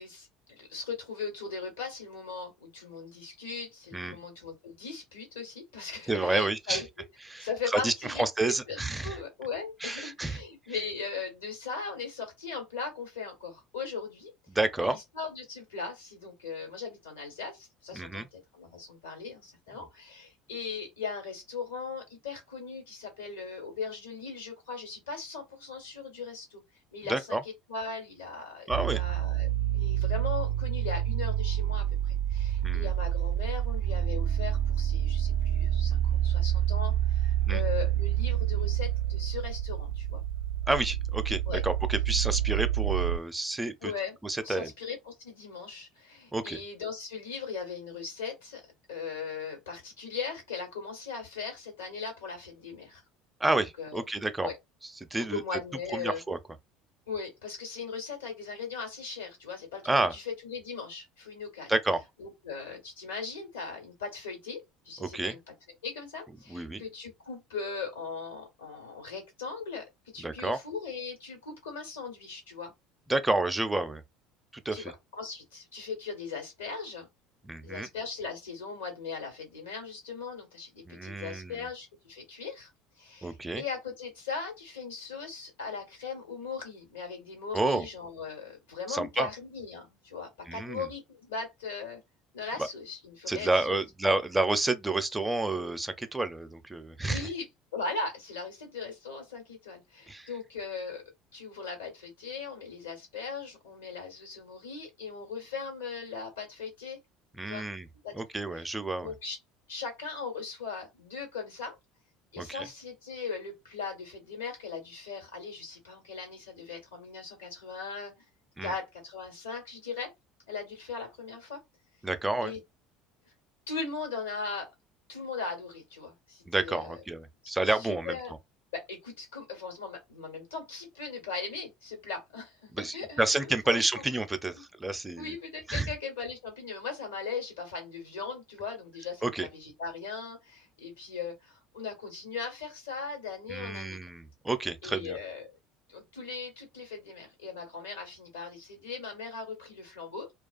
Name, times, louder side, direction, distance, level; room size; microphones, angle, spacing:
voice 1, 0.0-6.9 7.4-14.3 14.8-26.6 26.9-40.2 41.5-41.6 43.8-53.0 53.6-54.1 54.4-54.6 55.2-56.2 57.1-61.7 62.2-65.4 65.8-72.7 74.7-77.1 77.6-82.7 83.0-92.0 92.3-94.2 97.0-97.5 97.7-101.0 101.3-107.0 107.4-107.7 108.0-108.1 108.5-108.7 109.0-109.4 109.7-111.8 112.3-118.2 118.6-120.1 120.5-121.6 122.4-122.6 123.7-124.7 125.1-126.9 127.6-128.3 128.7-134.0 135.2-144.0 144.8-145.5 145.9-150.3, left 5 dB, 90° left, 1.2 m, -39 dB
voice 2, 6.1-6.8 7.3-9.2 9.8-10.4 14.5-15.0 17.9-18.3 27.1-27.4 28.7-29.0 32.6-32.9 37.5-37.6 40.7-43.9 44.2-44.7 46.3-46.6 53.4-54.5 55.1-55.4 55.9-56.4 59.9-60.1 61.7-62.0 65.0-65.4 66.5-66.8 70.2-70.6 73.1-74.0 74.5-74.9 77.4-77.9 80.9-81.6 83.2-83.6 87.5-87.8 88.9-89.3 90.5-90.9 93.3-97.2 100.1-100.3 107.4-107.9 108.1-109.1 112.4-112.6 118.6-118.7 122.0-122.5 126.5-128.2 132.7-135.3 135.7-135.9 139.2-139.5 143.5-145.2, right 2 dB, 15° right, 0.5 m, -30 dB
sound 1, 28.7-43.2, right 11 dB, 70° right, 0.4 m, -28 dB
2.4 x 2.3 x 2.4 m
hypercardioid pair, 75°, 0 cm